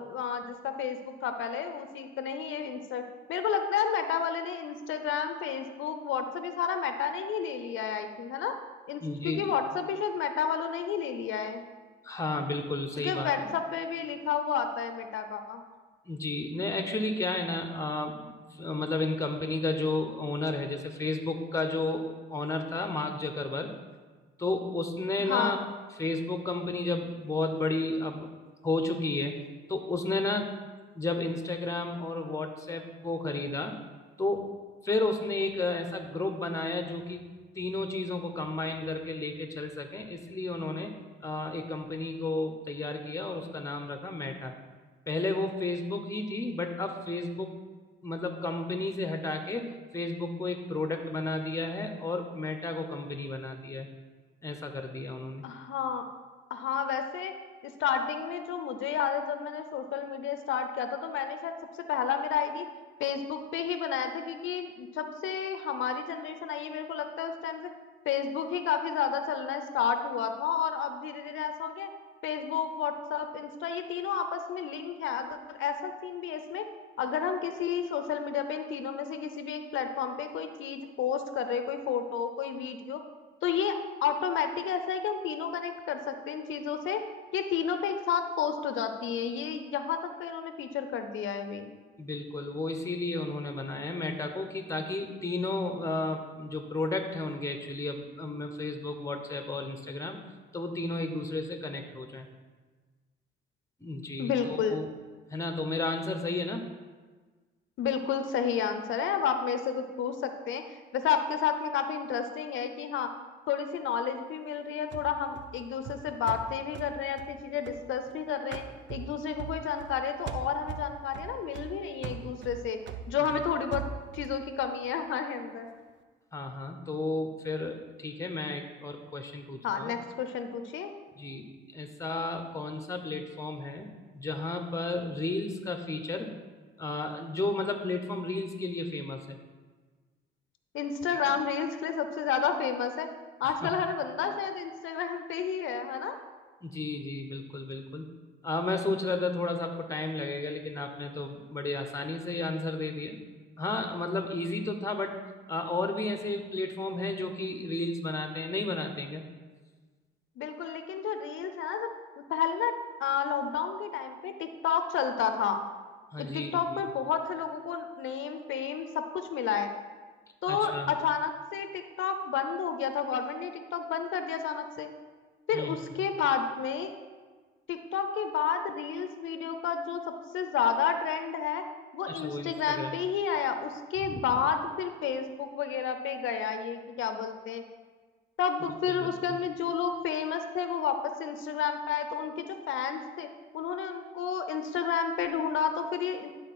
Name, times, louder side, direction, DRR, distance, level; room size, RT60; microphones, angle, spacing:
voice 1, 0.0-3.0 3.3-8.5 8.9-11.6 13.0-15.6 25.3-25.6 55.4-56.1 56.5-57.3 57.6-61.5 61.9-62.7 63.0-67.7 68.1-71.9 72.2-76.6 77.0-83.0 83.4-87.0 87.3-91.7 104.2-104.8 107.8-113.1 113.5-118.6 118.9-122.8 123.1-123.9 124.1-125.7 129.6-130.9 140.7-143.1 143.4-146.2 160.4-161.9 162.3-162.7 163.0-165.6 166.3-169.7 170.4-174.9 175.5-176.9 177.7-181.6 181.9-187.6 188.4-193.3 193.5-196.3, left 7 dB, 75° left, 8 dB, 0.6 m, -31 dB
voice 2, 9.0-9.5 12.0-13.5 16.1-23.7 24.4-25.6 25.9-28.3 28.6-29.3 29.7-30.5 31.0-33.7 34.2-34.4 34.8-37.3 37.5-40.9 41.2-44.5 45.1-47.6 48.0-49.7 49.9-53.9 54.4-55.4 92.0-100.2 100.5-102.3 103.8-104.9 105.3-106.6 126.3-129.9 131.2-133.9 134.1-136.3 136.8-139.4 143.4-143.7 146.6-148.1 148.4-153.2 153.6-155.2 155.5-159.2 166.1-166.8 170.4-170.9 175.5-175.8 182.2-182.9 184.0-184.4 188.9-189.4, left 2 dB, 15° left, 6 dB, 0.9 m, -33 dB
sound 1, 114.9-118.2 118.5-120.0 120.3-124.4, right 7 dB, 65° right, 0.6 m, -41 dB
11.0 x 3.8 x 4.3 m, 1.4 s
cardioid pair, 90°, 20 cm